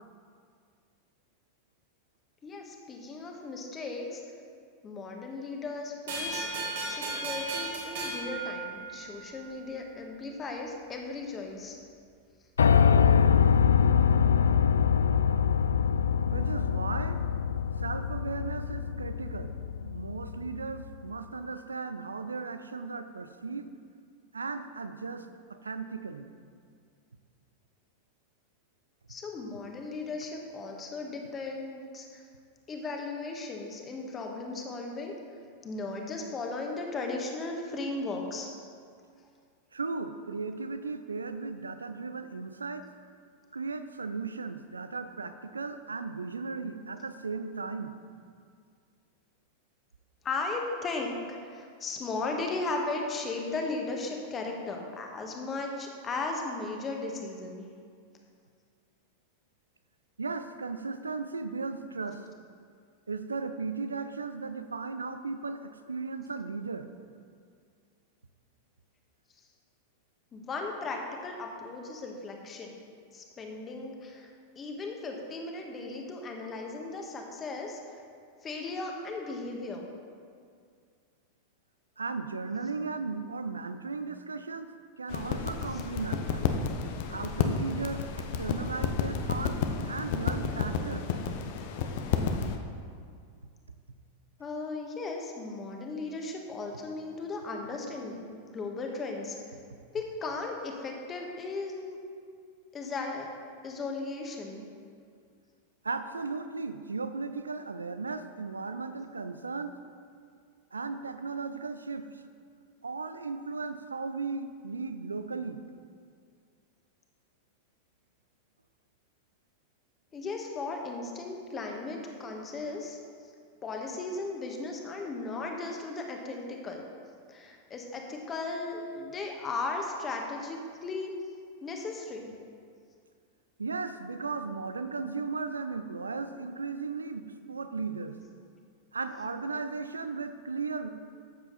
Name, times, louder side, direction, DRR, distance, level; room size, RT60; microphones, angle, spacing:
voice 1, 2.4-4.2 4.8-6.6 6.9-11.8 29.1-32.2 32.7-35.1 35.6-38.5 50.2-57.7 70.3-72.8 73.1-74.3 74.6-77.8 78.4-79.8 85.7-85.8 94.4-99.4 99.9-102.0 102.7-103.3 103.6-104.6 120.1-123.0 123.6-126.8 127.3-131.1 131.6-132.3, left 3 dB, 25° left, 2 dB, 1.6 m, -36 dB
sound 1, 6.1-9.3, right 2 dB, 60° right, 2.7 m, -35 dB
Piano, 12.6-20.6, left 7 dB, 70° left, 0.3 m, -24 dB
voice 2, 16.3-17.2 17.8-19.5 19.8-23.7 24.3-26.3 39.7-42.9 43.5-47.9 60.2-62.3 63.1-66.9 82.0-84.7 85.0-86.4 87.1-89.6 89.9-91.1 105.8-109.8 110.7-112.2 112.8-115.6 133.6-138.2 138.9-140.9, right 4 dB, 75° right, 10 dB, 0.6 m, -36 dB
sound 2, 85.1-92.6, left 6 dB, 50° left, 0.8 m, -31 dB
12.5 x 8.1 x 4.1 m, 2.2 s
figure-of-eight pair, 90°, 0 cm